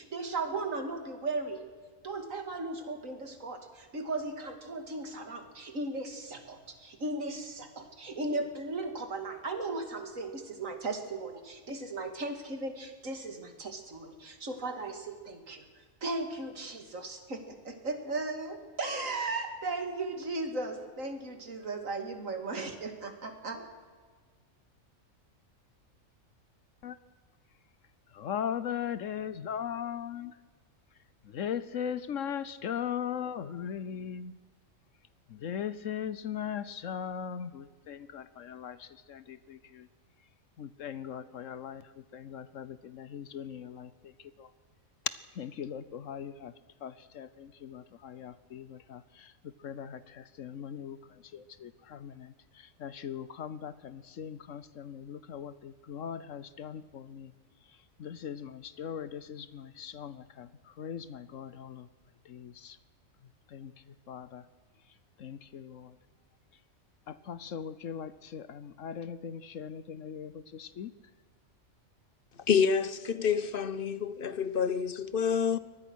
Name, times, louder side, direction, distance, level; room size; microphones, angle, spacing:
voice 1, 0.0-1.6 2.0-23.7, right 2 dB, 70° right, 2.8 m, -36 dB
voice 2, 28.1-30.4 31.2-34.3 35.3-39.9 40.6-44.5 45.3-46.5 46.8-57.3 58.0-61.9 62.2-62.8 63.5-64.4 65.2-66.0 67.1-70.9, left 8 dB, 70° left, 1.1 m, -39 dB
voice 3, 72.5-75.6, left 6 dB, 45° left, 1.0 m, -28 dB
24.0 x 19.0 x 6.3 m
omnidirectional pair, 1.4 m